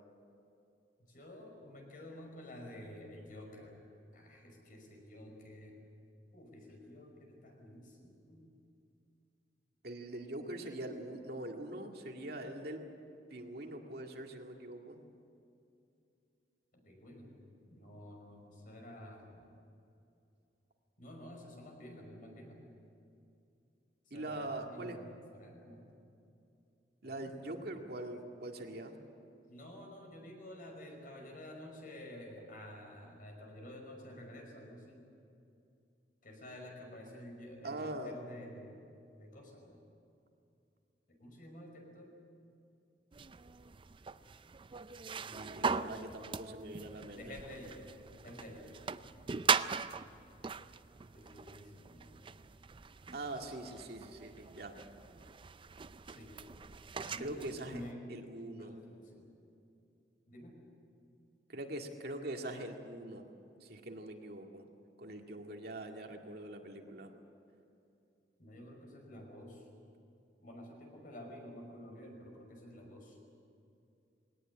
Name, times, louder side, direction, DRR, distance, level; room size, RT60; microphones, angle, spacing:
voice 1, 1.0-3.8 4.1-5.8 6.3-8.5 16.7-19.4 21.0-22.6 24.1-25.9 27.0-27.9 29.3-35.1 36.2-38.8 39.2-39.8 41.1-42.2 45.2-45.7 47.1-47.8 48.1-48.7 49.3-49.6 51.1-52.3 56.0-56.4 57.0-58.2 58.5-59.3 60.3-60.6 68.4-69.7 70.4-73.2, left 1 dB, 50° left, 2 dB, 5.5 m, -51 dB
voice 2, 9.8-12.9 13.3-15.0 24.1-25.0 27.0-29.0 37.6-38.2 45.3-47.4 53.1-54.8 57.2-57.8 58.1-58.8 61.5-63.3 63.6-64.7 65.0-67.1, right 1 dB, 60° right, 2 dB, 2.1 m, -43 dB
sound 1, 43.1-57.9, right 5 dB, 30° right, 0.4 m, -40 dB
21.0 x 18.0 x 9.9 m, 2.6 s
head